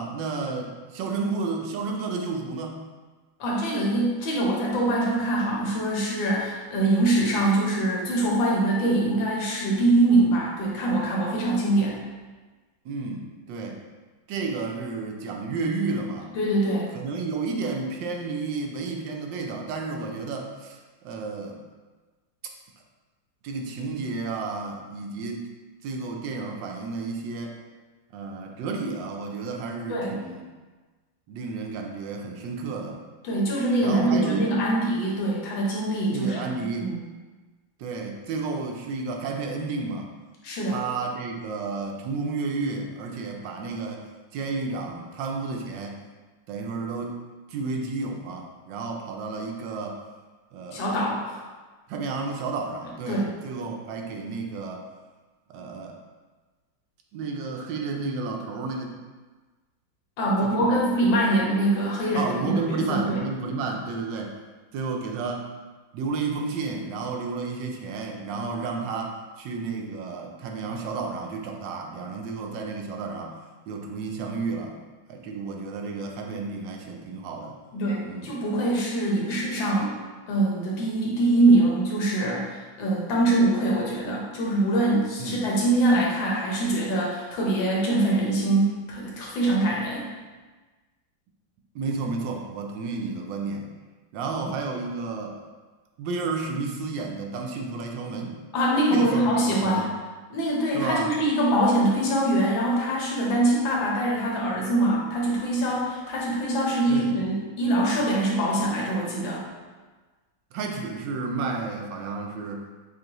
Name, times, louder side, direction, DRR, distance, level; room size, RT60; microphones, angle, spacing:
voice 1, 0.0-2.8 12.8-13.8 14.3-16.3 16.9-21.6 23.4-25.5 25.8-27.6 28.1-30.5 31.3-33.0 33.8-34.5 36.1-36.9 37.8-40.1 40.7-44.0 44.3-46.0 46.5-47.2 47.5-50.0 50.5-50.9 51.9-54.8 55.5-56.0 57.1-59.0 60.4-60.9 62.1-64.4 64.7-65.5 65.9-73.4 73.7-74.8 75.1-77.5 78.1-78.3 85.2-85.4 91.7-93.7 94.1-95.4 96.0-98.4 98.9-99.9 100.7-101.1 106.9-107.2 110.5-112.7, right 4 dB, 75° right, 2 dB, 1.2 m, -31 dB
voice 2, 3.4-12.0 16.3-16.9 29.9-30.2 33.2-37.0 40.4-40.8 50.7-51.4 53.1-53.3 60.2-63.2 77.7-79.9 80.3-90.1 98.5-99.9 100.3-109.5, right 1 dB, 80° left, -3 dB, 1.7 m, -23 dB
6.3 x 2.5 x 2.9 m, 1.3 s
omnidirectional pair, 2.1 m